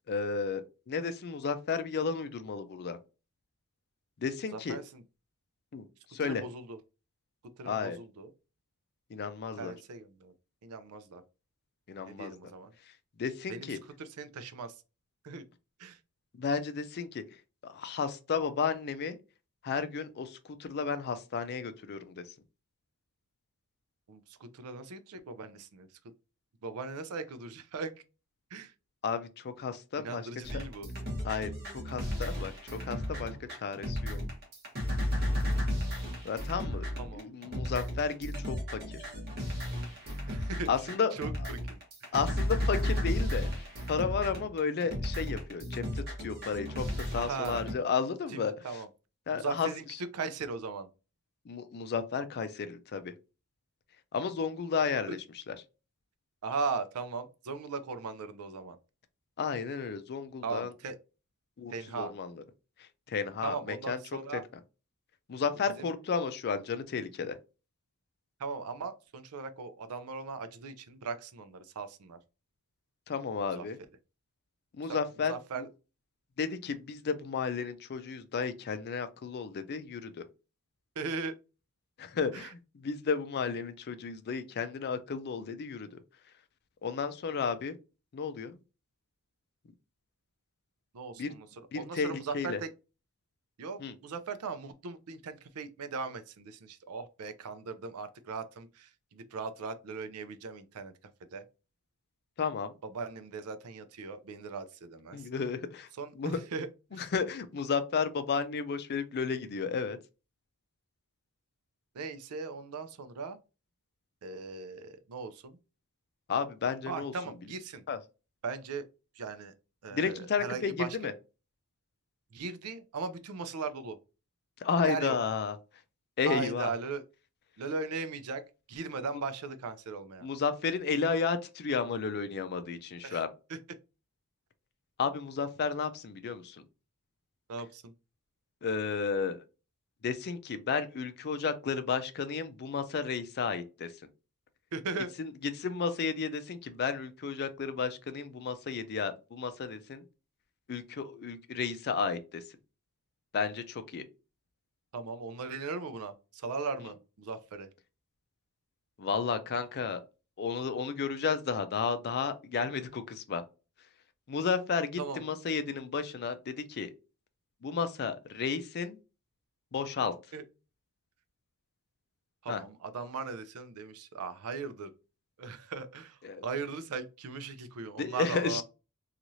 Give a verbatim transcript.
Ee, ne desin? Muzaffer bir yalan uydurmalı burada. Desin ki Zafer'sin. hı, Scooter söyle. bozuldu. Scooter'ın Hayır. bozuldu. İnanmazlar. Servise gönderdim. İnanmazlar. Ne diyelim o İnanmazlar. zaman? Desin Benim ki scooter seni taşımaz. bence desin ki hasta babaannemi her gün o scooter'la ben hastaneye götürüyorum desin. Bu scooter'la nasıl götürecek babaannesini? Scoot Babaanne nasıl ayakta duracak? Abi çok hasta başka İnandırıcı ça- değil bu. Hayır çok hasta bak çok hasta başka çaresi yok. Ya tamam mı? Tamam. Muzaffergil çok fakir. Aslında Çok fakir. aslında fakir değil de para var ama böyle şey yapıyor. Cepte tutuyor parayı. Çok da sağa sola Ha, harcıyor. Anladın mı? Cim, tamam. Yani has, Muzaffer'in küçük Kayseri o zaman. Mu- Muzaffer Kayserili tabii. Ama Zonguldak'a yerleşmişler. Aha tamam. Zonguldak ormanlarında o zaman. Aynen öyle. Tamam. Zonguldak'ın Te uğursuz tenha. ormanları. Tenha. Tamam ondan Mekan çok sonra tenha. Muzaffer bizim korktu ama şu an canı tehlikede. tamam ama sonuç olarak o adamlar ona acıdığı için bıraksın onları salsınlar. Tamam abi. Muzaffer'i. Muza Muzaffer Muzaffer dedi ki biz de bu mahallenin çocuğuyuz dayı kendine akıllı ol dedi yürüdü. Biz de bu mahallenin çocuğuyuz dayı kendine akıllı ol dedi yürüdü. Ondan sonra abi ne oluyor? ne olsun Bir ondan sonra? bir Ondan sonra Muzaffer tehlikeyle. tek Yok Hı. Muzaffer tamam mutlu mutlu internet kafeye gitmeye devam etsin desin işte oh be kandırdım artık rahatım gidip rahat rahat LoL oynayabileceğim internet kafede. Tamam. Babaannem de zaten yatıyor beni de rahatsız edemez. Son Mu- Muzaffer babaanneyi boş verip LoL'e gidiyor. Evet. neyse ondan sonra eee, ne olsun? Abi bence ne Ah olsun tamam bil. girsin. Ha. Bence yani Direkt eee, internet kafeye herhangi girdi başka mi? girdi ama bütün masalar dolu. Yer yok. Ayda. Eyvah. Hayda LoL, LoL oynayamayacak. Girmeden başladı kanser olmaya. Muzaffer'in eli ayağı titriyor ama LoL oynayamadığı için şu an. Abi Muzaffer ne yapsın biliyor musun? Ne yapsın? Ee, desin ki ben Ülke Ocakları Başkanıyım bu masa reise ait desin. Gitsin gitsin masa yediye desin ki ben Ülke Ocakları Başkanıyım bu masa yediye bu masa desin ülke, ülke reise ait desin. Bence çok iyi. Tamam onlar inanır mı buna? Salarlar Hı. mı Muzaffer'e? Vallahi kanka onu onu göreceğiz daha. Daha daha gelmedik o kısma. Muzaffer gitti Tamam. masa yedinin başına dedi ki bu masa reisin boşalt. Ha. Tamam adamlar ne desin demiş. Ah hayırdır. Hayırdır sen kime şekil koyuyorsun? De- Onlar da ama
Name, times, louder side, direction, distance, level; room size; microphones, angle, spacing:
voice 1, 0.1-3.0 4.2-4.8 5.7-5.9 6.1-6.4 7.7-8.0 9.1-9.7 11.9-12.3 13.2-13.8 16.4-17.2 17.6-19.2 19.6-22.2 29.0-30.3 31.2-32.5 32.9-33.3 33.6-34.2 36.2-38.8 40.7-41.1 42.1-43.5 43.9-46.9 47.1-48.5 49.3-49.7 51.5-53.1 54.1-55.2 55.5-55.6 59.4-60.7 61.6-62.3 63.1-64.0 65.3-67.4 73.1-73.8 74.8-75.7 76.4-80.2 82.0-85.9 86.8-87.7 88.1-88.6 91.2-91.3 91.7-92.6 93.8-93.9 102.4-102.7 105.1-105.9 106.2-106.4 106.9-110.0 116.3-117.1 117.9-118.0 119.9-121.1 124.6-125.6 126.2-126.7 130.2-133.3 135.0-136.6 138.6-139.4 140.0-143.9 145.2-145.3 145.6-150.0 150.7-152.4 153.3-154.0 159.0-160.0 160.4-163.4 164.3-164.9 165.2-166.9 167.6-169.0 169.7-170.1 172.5-172.6 176.2-176.4 178.0-178.6, left 5 dB, 50° left, 0.4 m, -32 dB
voice 2, 4.5-5.0 6.2-6.8 7.6-8.3 9.6-10.3 10.6-11.2 12.1-12.7 13.5-13.7 14.0-14.7 15.2-15.4 15.8-16.0 24.1-25.9 26.6-27.9 28.5-28.7 29.9-30.9 35.1-35.6 37.0-37.3 40.3-40.7 41.1-41.3 42.0-42.1 47.1-47.6 48.3-48.9 49.3-49.8 50.1-50.9 55.1-55.2 56.4-58.8 60.4-61.0 61.7-62.1 63.4-64.4 65.8-65.9 68.4-72.2 73.5-73.7 74.9-75.0 75.3-75.6 81.0-81.3 82.3-82.5 90.9-92.7 93.6-100.9 101.3-101.4 102.8-105.3 106.0-107.1 111.9-113.4 114.2-115.6 116.9-117.8 118.4-118.9 119.2-119.5 119.8-121.0 122.3-124.0 124.8-125.2 126.3-127.0 127.6-130.3 133.0-133.2 133.5-133.6 137.5-137.9 144.7-145.1 154.9-157.7 165.0-165.2 170.3-170.4 172.4-174.9 175.4-178.6, right 4 dB, 85° right, 0.5 m, -38 dB
sound 1, 30.4-47.7, left 1 dB, 50° right, 1.1 m, -34 dB
3.0 x 2.4 x 2.6 m
head